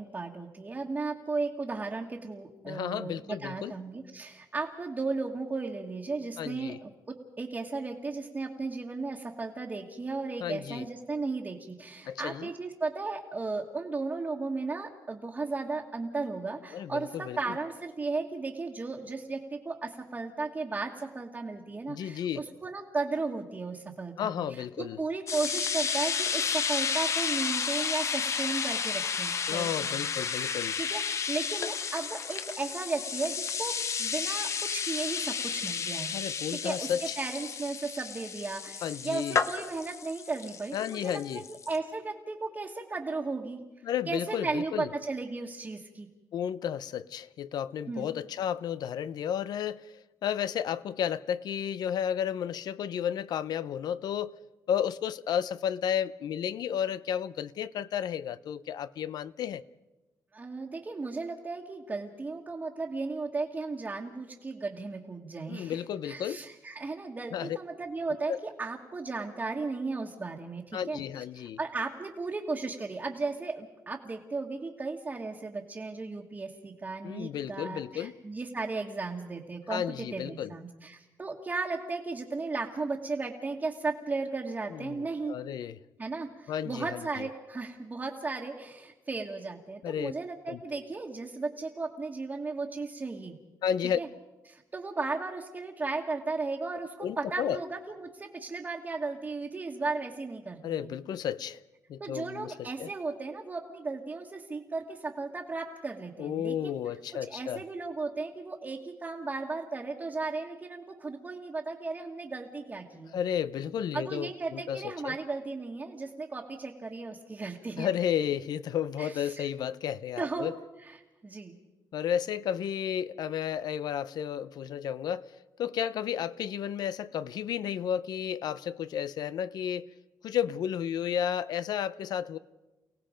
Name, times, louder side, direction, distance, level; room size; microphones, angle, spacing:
voice 1, 0.0-30.0 30.3-36.1 36.6-43.6 44.1-46.1 47.9-48.1 60.3-65.8 66.0-71.0 71.3-85.4 86.0-93.4 94.0-94.1 94.5-100.9 102.0-106.8 107.3-113.2 113.9-117.9 119.0-119.5 120.2-120.5 120.9-121.0 121.2-121.6, right 3 dB, 25° right, 1.6 m, -35 dB
voice 2, 2.6-3.7 6.4-6.8 10.4-10.9 12.0-12.5 16.7-17.6 21.9-22.4 24.2-25.0 29.5-30.8 36.1-37.2 38.8-39.4 40.7-41.4 43.8-44.9 46.3-54.4 54.7-59.6 65.5-66.4 67.3-67.6 68.3-68.4 70.7-71.6 77.0-78.2 79.7-80.5 84.7-85.8 86.5-87.3 89.8-90.1 90.5-90.6 93.6-94.0 97.0-97.6 100.6-101.6 101.9-102.9 106.2-107.6 113.1-115.2 117.8-120.6 121.9-125.3 125.6-129.9 130.2-132.4, left 9 dB, 80° left, 0.6 m, -32 dB
sound 1, 25.3-41.8, left 6 dB, 45° left, 0.9 m, -32 dB
29.5 x 18.0 x 5.1 m
wide cardioid pair, 145°, 7 cm